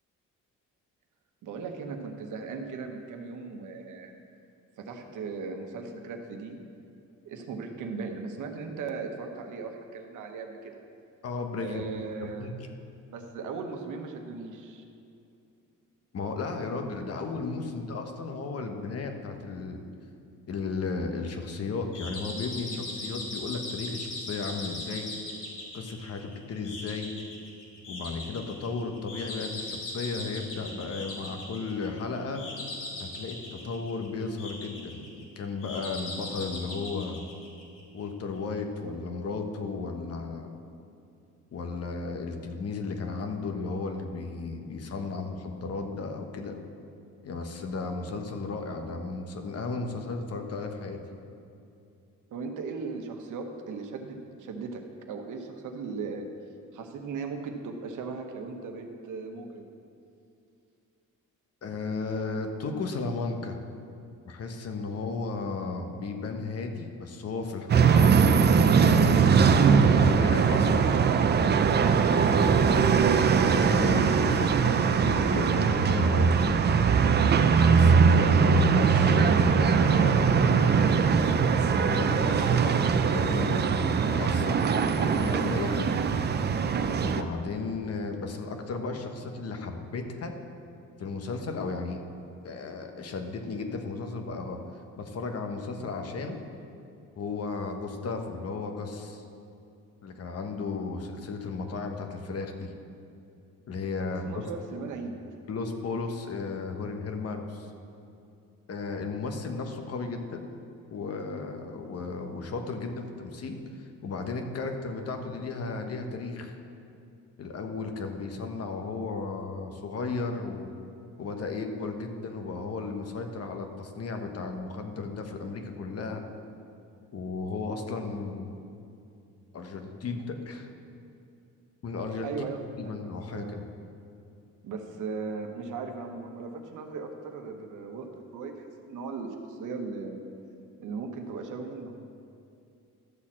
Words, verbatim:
بقول لك إيه، انا كنت زهقان كده من كام يوم وفتحت مسلسل كده ابتديه اسمه بريكنج باد. انا سمعت ان انت اتفرجت عليه او احنا اتكلمنا عليه قبل كده. اه بريكنج أه بس اول موسمين ما شدونيش. ما هو لا يا راجل، ده اول موسم ده اصلا وهو البنايه بتاعت ال... ال... الشخصيات. يعني هو بيبني الشخصيات، بيقول لك تاريخ الشخصيه عامل ازاي، قصه حياته بتبتدي ازاي، وبعد كده التطور الطبيعي بقى في الشخصيه هيبدا بقى مع كل حلقه. هتلاقي التطور بيظهر جدا. كان بقى البطل اللي هو والتر وايت، ولا مراته، ولا ولا التلميذ اللي كان عنده اللي هو اللي بي بيصنع مخدرات ده او كده. يا بس ده مسلسل رائع، ده من مس- من اهم المسلسلات اللي اتفرجت عليها في حياتي. طب انت ايه الشخصيات اللي شدت شدتك، او ايه الشخصيات اللي حسيت ان هي ممكن تبقى شبهك لو انت بقيت مجرم؟ آه توكو سلامانكا. بحس ان هو بيبان هادي، بس هو في الحقيقة بحس ان هو بيبان هادي بس بس بيبان هادي. وبعدين آه، بس من اكتر بقى الشخصيات اللي حبيتها في المسلسل، او يعني آه، شدتني جدا في المسلسل بقى. بتفرج على المسلسل عشان هو جوستافو اللي هو جاس، اللي كان عنده سلسلة المطاعم بتاعت الفراخ دي، اللي هي اسمه لوس سليمان عيد. لوس بولوس آه، هورين هيرمانوس. آه، الممثل نفسه قوي جدا و... و... وشاطر جدا في التمثيل. وبعدين الكاركتر بتاعته دي ليها ليها تاريخ. الأول كان بيصنع وهو صغير و... وبدأ يكبر جدا، وبقى هو اللي مسيطر على التصنيع بتاع المخدر ده في أمريكا كلها. وهو أصلا أرجنتين، من ايوه الارجنتين ايوه. تقريبا او حاجه كده. بس آه، مش عارف، انا ما ما لفتش نظري اكتر غير والتر وايت. حسيت ان هو الشخصيه اللي اللي ممكن تبقى شبهي،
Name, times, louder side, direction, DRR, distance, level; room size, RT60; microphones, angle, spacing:
voice 1, 1.4-4.1 4.8-6.6 7.2-10.8 11.6-12.5 13.1-14.8 52.3-56.3 56.7-59.7 104.1-105.1 132.2-133.0 133.3-133.6 134.6-140.2 140.8-142.0, right 4 dB, 70° right, 4 dB, 1.1 m, -38 dB
voice 2, 11.2-11.8 12.2-12.5 16.1-19.8 20.5-25.1 25.7-27.1 27.9-32.5 33.0-35.0 35.4-37.3 37.9-40.5 41.5-46.6 47.2-51.0 61.6-63.6 64.3-68.7 69.5-70.9 72.1-73.0 73.5-76.6 77.4-81.0 81.8-85.9 87.0-90.3 91.0-92.0 92.4-94.6 95.0-96.4 97.1-99.2 100.0-102.7 103.7-104.4 105.5-107.7 108.7-110.5 110.9-116.5 117.4-120.7 121.2-126.2 127.1-128.6 129.5-130.7 131.8-132.5 132.8-133.6, left 4 dB, 50° left, 5 dB, 1.1 m, -34 dB
sound 1, 21.9-38.0, left 2 dB, 90° left, 2.1 m, -40 dB
sound 2, 67.7-87.2, right 6 dB, 35° right, 0.5 m, -21 dB
12.5 x 4.2 x 7.4 m, 2.6 s
cardioid pair, 110°, 31 cm